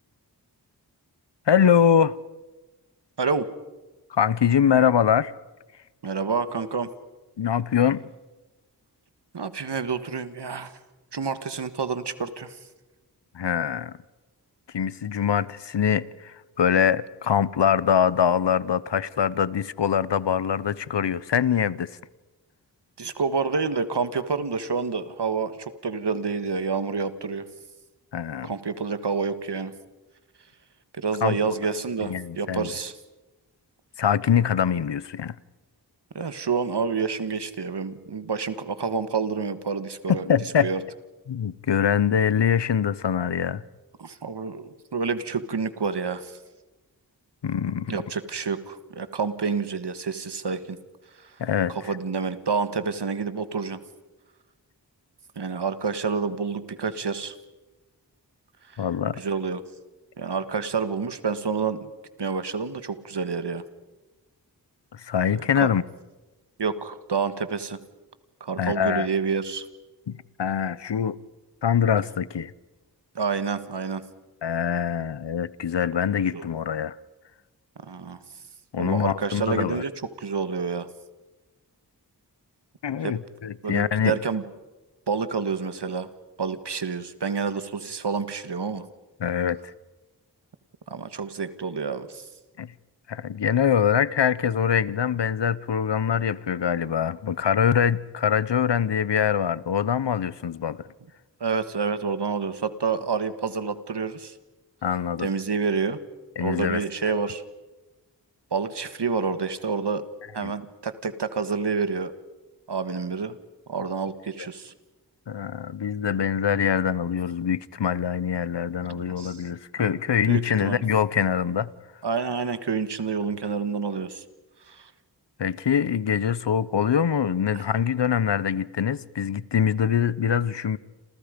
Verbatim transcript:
Hello. Alo. Kankicim merhabalar. Merhaba kankam. Ne yapıyorsun? Ne yapayım, evde oturuyorum ya. Cumartesinin tadını çıkartıyorum. He. Kimisi cumartesini böyle kamplarda, dağlarda, taşlarda, diskolarda, barlarda çıkarıyor. Sen niye evdesin? Disko bar değil de kamp yaparım da şu anda hava çok da güzel değil ya. Yağmur yağdırıyor. He. Kamp yapılacak hava yok yani. Biraz daha Kamp yaz gelsin de yani sen yaparız. sakinlik adamıyım diyorsun yani. Ya şu an abi yaşım geçti ya. Ben başım kafam kaldırmıyor para diskoya, diskoya artık. Gören de elli yaşında sanar ya. Abi, böyle bir çökkünlük var ya. Hmm. Yapacak bir şey yok. Ya kamp en güzel ya. Sessiz sakin. Evet. Kafa dinlemelik. Dağın tepesine gidip oturacaksın. Yani arkadaşlarla da bulduk birkaç yer. Vallahi. Güzel oluyor. Yani arkadaşlar bulmuş. Ben sonradan gitmeye başladım da çok güzel yer ya. Sahil Yani kenarı mı? ka- Yok, dağın tepesi. Kartal Gölü He. diye bir yer. He. Şu Sandras'taki. Aynen, aynen. He. Evet güzel. Ben de gittim Güzel. oraya. Ha. Onun O arkadaşlarla altında da var. gidince çok güzel oluyor ya. Evet, Hep evet. böyle Yani giderken balık alıyoruz mesela. Balık pişiriyoruz. Ben genelde sosis falan pişiriyorum ama. evet. Ama çok zevkli oluyor abi. Yani genel olarak herkes oraya giden benzer programlar yapıyor galiba. Bu Karaören, Karacaören diye bir yer vardı. Oradan mı alıyorsunuz balığı? Evet, evet, oradan alıyoruz. Hatta arayıp hazırlattırıyoruz. Anladım. Temizliği veriyor. Orada bir Temizlemesi. şey var. Balık çiftliği var orada işte. Orada hemen tak tak tak hazırlayıveriyor abinin biri. Oradan alıp geçiyoruz. Ha, biz de benzer yerden alıyoruz. Büyük ihtimalle aynı yerlerden alıyor olabiliriz. Köy, köyün Büyük içinde de ihtimal. yol kenarında. Aynen, aynen, köyün içinde yolun kenarından alıyoruz. Peki gece soğuk oluyor mu? Ne, hangi dönemlerde gittiniz? Biz gittiğimizde bir, biraz üşümüştük.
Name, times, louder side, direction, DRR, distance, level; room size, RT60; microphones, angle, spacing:
voice 1, 1.5-2.2 4.1-5.3 7.4-8.0 13.3-13.9 14.7-21.9 28.1-28.5 31.2-31.4 32.0-32.7 34.0-35.4 40.1-40.7 41.3-43.6 47.4-47.9 51.4-51.7 58.8-59.2 64.9-65.8 68.6-69.1 70.1-71.2 71.6-72.5 74.4-76.9 78.7-79.8 82.8-84.2 89.2-89.7 92.6-92.7 93.1-100.9 104.8-105.3 106.4-107.1 110.4-110.5 115.3-121.7 125.4-130.8, left 8 dB, 85° left, 19 dB, 0.8 m, -23 dB
voice 2, 3.2-3.5 6.0-6.9 9.3-10.8 11.1-12.6 23.0-27.5 28.4-29.7 30.9-33.0 36.1-40.8 44.0-46.4 47.9-50.8 51.2-51.3 51.7-53.8 55.3-57.3 59.2-59.6 60.2-61.9 62.2-63.6 65.3-65.7 66.6-67.8 68.4-69.7 73.1-74.0 76.3-76.4 77.8-78.2 78.8-79.9 80.2-80.9 83.0-83.1 83.6-84.4 85.1-86.1 86.4-88.8 90.9-92.3 101.4-104.3 105.2-106.0 106.4-107.4 108.5-110.0 110.3-112.1 112.7-113.4 113.7-114.7 118.9-119.4 119.8-119.9 120.2-120.8 122.0-124.2 124.7-124.9 127.5-127.6, right 5 dB, 80° right, 12 dB, 1.5 m, -28 dB
29.0 x 27.5 x 5.2 m, 1.1 s
wide cardioid pair, 60°, 41 cm